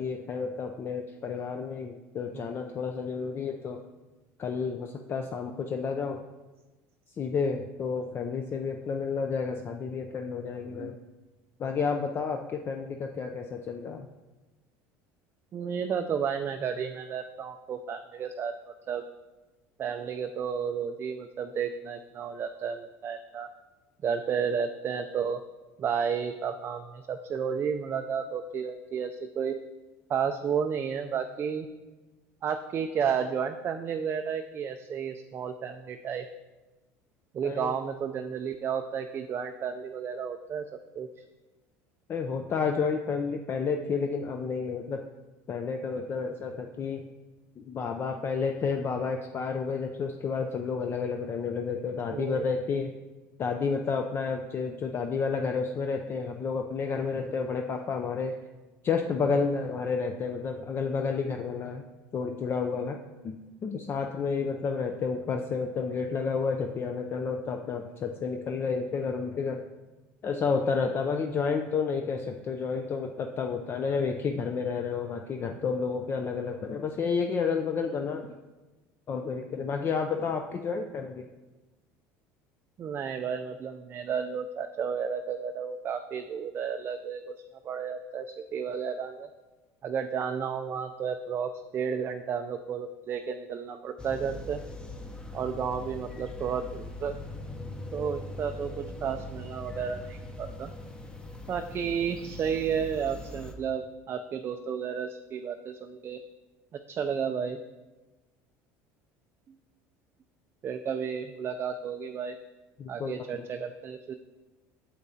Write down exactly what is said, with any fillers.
ये है तो अपने परिवार में तो जाना थोड़ा सा ज़रूरी है, तो कल हो सकता है शाम को चला जाऊँ सीधे, तो फैमिली से भी अपना मिलना हो जाएगा, शादी भी अटेंड हो जाएगी मैं। बाकी आप बताओ आपके फैमिली का क्या कैसा चल रहा है? मेरा तो भाई मैं घर ही में रहता हूँ तो फैमिली के साथ मतलब फैमिली के तो रोज ही मतलब देखना इतना हो जाता है, मिलना इतना घर पे रहते हैं तो भाई पापा मम्मी सबसे रोज ही मुलाकात होती रहती है, ऐसी कोई खास वो नहीं है। बाकी आपकी क्या जॉइंट फैमिली वगैरह है कि ऐसे ही स्मॉल फैमिली टाइप? क्योंकि अरे गांव में तो जनरली क्या होता है कि जॉइंट फैमिली वगैरह होता है सब कुछ। अरे होता है जॉइंट फैमिली, पहले थी लेकिन अब नहीं है। मतलब पहले का मतलब ऐसा था कि बाबा पहले थे, बाबा एक्सपायर हो गए जब से, उसके बाद सब लोग अलग अलग रहने लगे। तो दादी घर रहती है, दादी मतलब अपना जो जो दादी वाला घर है उसमें रहते हैं, हम लोग अपने घर में रहते हैं। बड़े पापा हमारे जस्ट बगल में हमारे रहते हैं, मतलब अगल बगल ही घर वाला है तो जुड़ा हुआ घर, तो साथ में ही मतलब रहते हैं। ऊपर से मतलब गेट लगा हुआ है, जब भी आना जाना होता है अपना छत से निकल गए इनके घर उनके घर, ऐसा होता रहता है। बाकी जॉइंट तो नहीं कह सकते, जॉइंट तो मतलब तब होता है ना जब एक ही घर में रह रहे हो, बाकी घर तो हम लोगों के अलग अलग बने। बस यही है कि अगल बगल बना और कोई दिक्कत नहीं। बाकी आप बताओ आपकी जॉइंट फैमिली? नहीं भाई मतलब मेरा जो चाचा वगैरह का घर है वो काफ़ी दूर है, अलग है, घुसना पड़ जाता है सिटी वगैरह में। अगर जाना हो वहाँ तो अप्रॉक्स डेढ़ घंटा हम लोग को लेके निकलना पड़ता है घर से, और गांव भी मतलब थोड़ा दूर है, तो इतना तो कुछ खास मिलना वगैरह नहीं हो पाता। बाकी सही है, आपसे मतलब आपके दोस्तों वगैरह की बातें सुन के अच्छा लगा भाई। फिर कभी मुलाकात होगी भाई, बिल्कुल आगे भाई। चर्चा करते हैं फिर।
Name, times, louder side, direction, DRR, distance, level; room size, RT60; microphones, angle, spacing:
voice 1, 0.0-3.8 4.4-6.2 7.2-11.0 11.6-14.1 37.4-37.7 42.1-45.0 45.5-47.0 47.6-52.9 53.4-58.3 58.8-61.8 62.1-63.0 63.2-69.7 70.2-78.3 79.1-81.3 112.8-113.2, left 5 dB, 35° left, 4 dB, 0.4 m, -30 dB
voice 2, 15.5-18.5 18.9-19.0 19.8-23.5 24.0-25.4 25.8-29.6 30.1-31.7 32.4-36.2 37.3-40.6 41.0-41.1 52.1-52.4 82.8-88.3 88.5-89.3 89.8-94.6 95.3-97.1 97.9-100.7 101.5-106.2 106.9-107.6 110.6-112.4 112.9-114.1, right 7 dB, 35° right, 6 dB, 0.4 m, -32 dB
sound 1, 94.0-103.5, left 1 dB, 10° left, 0.8 m, -41 dB
8.4 x 7.2 x 2.8 m, 1.2 s
supercardioid pair, 115°, 7 cm